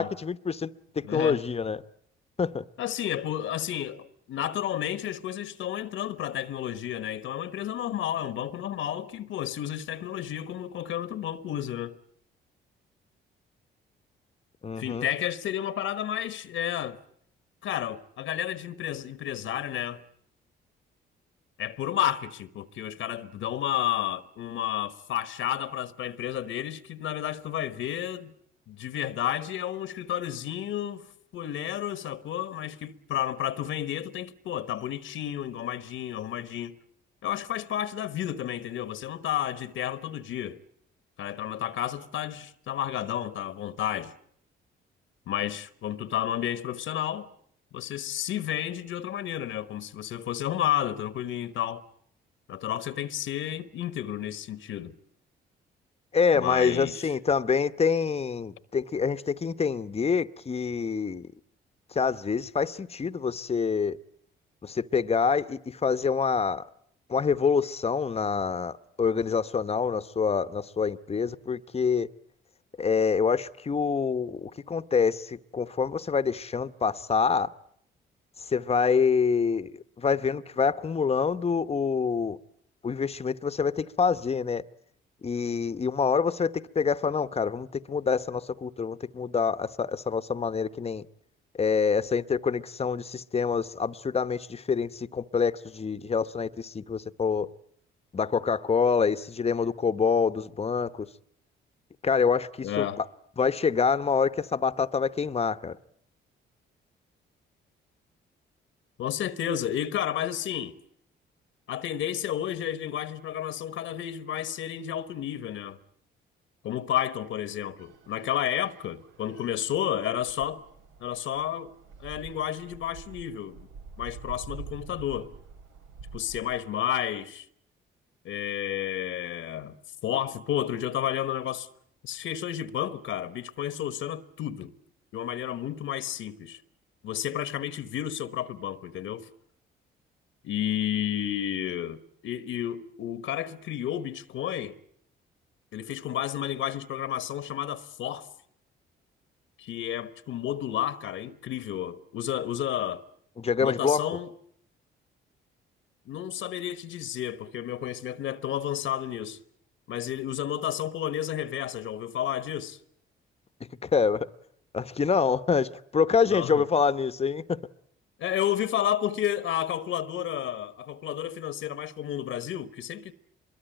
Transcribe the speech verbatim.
marketing, vinte por cento tecnologia, é. né? Assim, é por, assim, naturalmente as coisas estão entrando para a tecnologia, né? Então é uma empresa normal, é um banco normal que, pô, se usa de tecnologia como qualquer outro banco usa, né? Uhum. Fintech acho que seria uma parada mais, é, cara, a galera de empresa, empresário, né? É puro marketing, porque os caras dão uma, uma fachada para a empresa deles que, na verdade, tu vai ver, de verdade, é um escritóriozinho fuleiro, sacou? Mas que pra, pra tu vender, tu tem que, pô, tá bonitinho, engomadinho, arrumadinho. Eu acho que faz parte da vida também, entendeu? Você não tá de terno todo dia. O cara entrar na tua casa, tu tá, de, tá largadão, tá à vontade. Mas quando tu tá no ambiente profissional... você se vende de outra maneira, né? Como se você fosse arrumado, tranquilinho e tal. Natural que você tem que ser íntegro nesse sentido. É, mas, mas assim, também tem, tem que, a gente tem que entender que, que às vezes faz sentido você, você pegar e, e fazer uma, uma revolução na, organizacional na sua, na sua empresa, porque... É, eu acho que o, o que acontece, conforme você vai deixando passar, você vai, vai vendo que vai acumulando o, o investimento que você vai ter que fazer, né? E, e uma hora você vai ter que pegar e falar, não, cara, vamos ter que mudar essa nossa cultura, vamos ter que mudar essa, essa nossa maneira, que nem é, essa interconexão de sistemas absurdamente diferentes e complexos de, de relacionar entre si, que você falou da Coca-Cola, esse dilema do COBOL, dos bancos. Cara, eu acho que isso é. vai chegar numa hora que essa batata vai queimar, cara. Com certeza. E, cara, mas assim, a tendência hoje é as linguagens de programação cada vez mais serem de alto nível, né? Como o Python, por exemplo. Naquela época, quando começou, era só, era só é, linguagem de baixo nível, mais próxima do computador. Tipo C mais mais, é... Forth. Pô, outro dia eu tava lendo um negócio... Essas questões de banco, cara, Bitcoin soluciona tudo de uma maneira muito mais simples. Você praticamente vira o seu próprio banco, entendeu? E, e, e o cara que criou o Bitcoin, ele fez com base numa linguagem de programação chamada Forth, que é tipo modular, cara, é incrível. Usa, usa um diagrama notação... de bloco? Não saberia te dizer, porque o meu conhecimento não é tão avançado nisso. Mas ele usa notação polonesa reversa, já ouviu falar disso? Cara, acho que não. Acho que pouca gente não. já ouviu falar nisso, hein? É, eu ouvi falar porque a calculadora, a calculadora financeira mais comum no Brasil, que sempre que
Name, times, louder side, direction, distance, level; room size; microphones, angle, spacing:
voice 1, 0.0-1.8 2.4-2.6 14.6-15.0 56.1-61.3 61.9-64.0 64.6-66.7 67.1-72.1 72.8-77.5 78.5-82.4 82.8-84.6 85.2-91.1 91.6-97.5 98.1-101.1 102.0-103.1 103.4-105.8 153.4-154.0 163.8-164.3 164.7-167.6, left 5 dB, 30° left, 1.0 m, -26 dB
voice 2, 1.0-1.4 2.8-12.0 14.8-17.0 17.6-20.0 21.6-28.3 28.7-31.1 31.3-36.8 37.2-40.6 41.2-44.1 45.3-47.3 47.7-51.8 52.5-54.9 56.3-57.1 102.6-103.0 109.0-110.7 111.7-115.8 116.6-120.6 121.0-121.7 122.0-123.7 124.0-125.3 126.1-127.5 128.2-129.8 130.0-131.7 132.0-134.7 135.1-136.6 137.0-139.3 140.4-144.8 145.7-148.3 149.6-153.0 153.6-154.3 156.1-159.4 159.9-162.8 166.3-166.6 168.2-173.1, left 11 dB, 80° left, 1.3 m, -31 dB
sound 1, 117.8-126.7, right 5 dB, 80° right, 3.2 m, -47 dB
24.5 x 22.5 x 9.0 m
cardioid pair, 90°, 20 cm